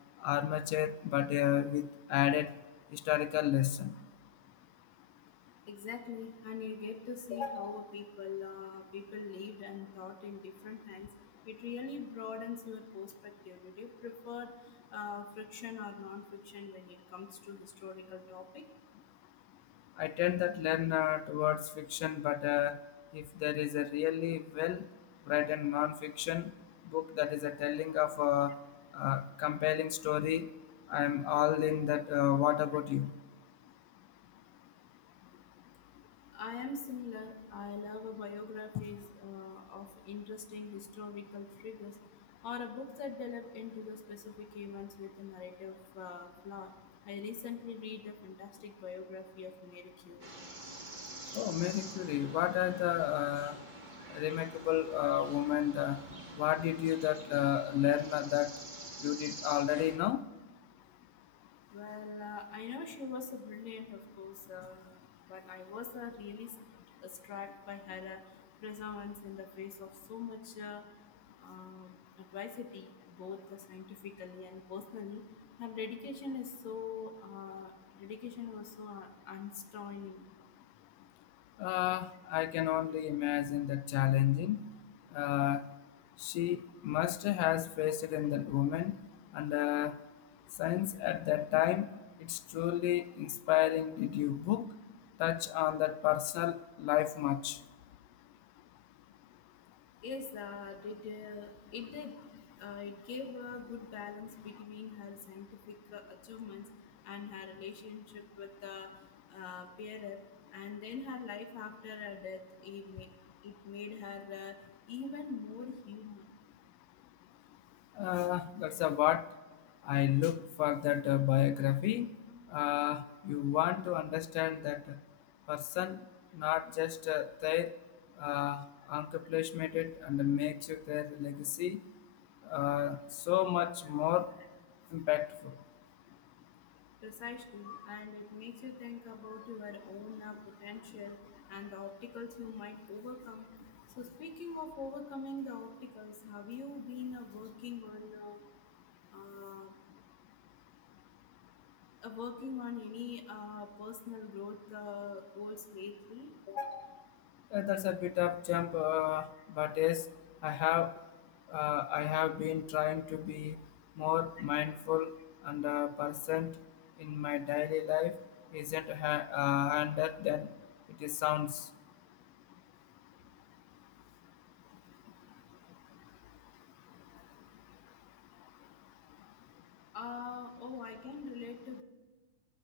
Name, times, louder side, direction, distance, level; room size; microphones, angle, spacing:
voice 1, 0.2-2.5 2.9-3.9 20.0-22.8 23.1-24.8 25.3-26.5 26.9-28.5 28.9-30.5 30.9-33.1 38.7-38.8 51.3-53.6 54.1-56.0 56.4-58.5 59.0-60.2 81.6-84.6 85.1-85.6 86.2-86.6 86.8-88.9 89.3-89.9 90.6-91.9 92.3-94.7 95.2-97.6 118.0-119.2 119.9-122.1 122.5-124.8 125.5-126.0 126.3-127.7 128.2-128.6 128.9-131.8 132.5-133.0 133.3-134.3 134.9-135.3 137.7-137.8 157.5-159.3 159.6-160.0 160.4-160.9 161.5-163.5 164.0-165.1 165.4-166.5 167.0-168.2 168.5-170.5 171.0-171.5, left 14 dB, 90° left, 1.4 m, -31 dB
voice 2, 5.7-11.1 11.5-14.5 14.9-18.6 36.3-42.0 42.4-46.7 47.1-50.3 61.7-65.0 65.3-66.5 67.0-68.2 68.6-70.8 71.4-72.9 73.2-75.2 75.6-80.3 100.0-102.1 102.6-106.7 107.0-108.9 109.3-110.2 110.5-113.1 113.4-114.5 114.9-116.2 137.0-141.2 141.5-143.5 144.0-148.4 149.1-149.7 152.0-156.9 179.9-181.8, left 6 dB, 65° left, 2.5 m, -43 dB
sound 1, 50.2-60.0, right 1 dB, 20° right, 1.4 m, -48 dB
26.5 x 16.0 x 2.7 m
omnidirectional pair, 3.4 m